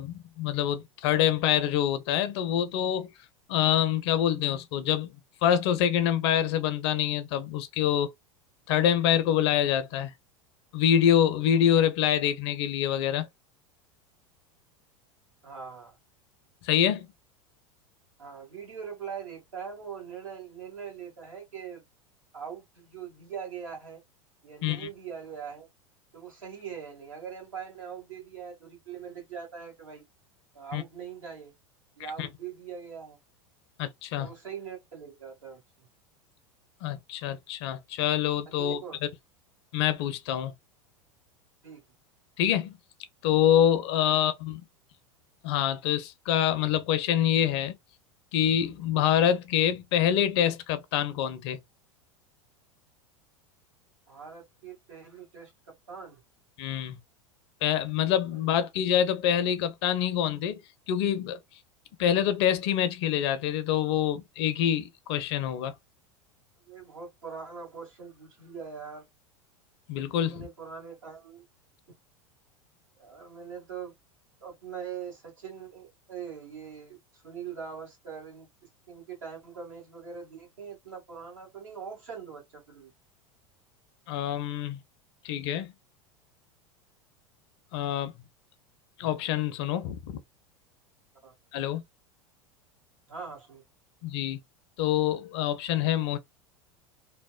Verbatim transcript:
मतलब वो third umpire जो होता है तो वो तो अम, क्या बोलते हैं उसको, जब फर्स्ट और सेकंड एम्पायर से बनता नहीं है तब उसके वो थर्ड एम्पायर को बुलाया जाता है, वीडियो वीडियो रिप्लाई देखने के लिए वगैरह। हाँ सही है। हाँ वीडियो रिप्लाई देखता है, वो निर्णय निर्णय लेता है कि आउट जो दिया गया है या नहीं हम्म दिया गया है तो वो सही है या नहीं। अगर एम्पायर ने आउट दे दिया है तो रिप्ले में दिख जाता है कि भाई हम्म आउट नहीं था, ये या हम्म, आउट दे दिया गया है, अच्छा तो वो सही निर्णय ले जाता है उसमें। अच्छा अच्छा, चलो तो अच्छा देखो, फिर मैं पूछता हूँ। ठीक ठीक है। तो अम, हाँ, तो इसका मतलब क्वेश्चन ये है कि भारत के पहले टेस्ट कप्तान कौन थे? भारत के पहले टेस्ट कप्तान। हम्म पह- मतलब बात की जाए तो पहले कप्तान ही कौन थे, क्योंकि पहले तो टेस्ट ही मैच खेले जाते थे, तो वो एक ही क्वेश्चन होगा। ये बहुत पुराना क्वेश्चन पूछ लिया यार, बिल्कुल। इतने पुराने टाइम। यार मैंने तो अपना ये सचिन, ए, ये सुनील गावस्कर, इन, इनके टाइम का मैच वगैरह देखे हैं, इतना पुराना तो नहीं। ऑप्शन दो अच्छा फिर भी। अम ठीक है, ऑप्शन सुनो। हाँ हेलो। हाँ हाँ, सुनिए। जी, तो ऑप्शन है मो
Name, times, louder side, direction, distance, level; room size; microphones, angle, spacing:
voice 1, 0.0-3.1 3.5-5.1 5.4-8.1 8.7-10.1 10.7-13.3 16.6-17.1 24.6-24.9 30.7-30.8 32.2-32.3 33.8-34.3 36.8-38.8 39.7-40.5 42.4-42.7 43.2-44.6 45.4-47.7 48.3-51.6 56.6-57.0 57.6-60.6 60.9-61.4 62.0-65.7 69.9-70.5 84.1-84.8 85.2-85.7 87.7-88.1 89.0-90.2 91.5-91.8 94.0-94.4 94.8-96.2, left 10 dB, 50° left, 0.4 m, -26 dB
voice 2, 15.4-16.0 18.2-21.8 22.3-24.0 24.4-25.7 26.1-30.0 30.5-31.5 32.0-33.2 34.2-35.9 38.6-39.0 41.6-41.8 44.0-44.1 54.1-55.5 55.9-56.2 58.4-58.6 66.7-69.0 70.3-71.4 73.0-73.9 74.4-78.5 78.9-82.9 91.2-91.3 93.1-93.6, right 7 dB, 70° right, 1.5 m, -42 dB
2.7 x 2.0 x 2.2 m
figure-of-eight pair, 85°, 17 cm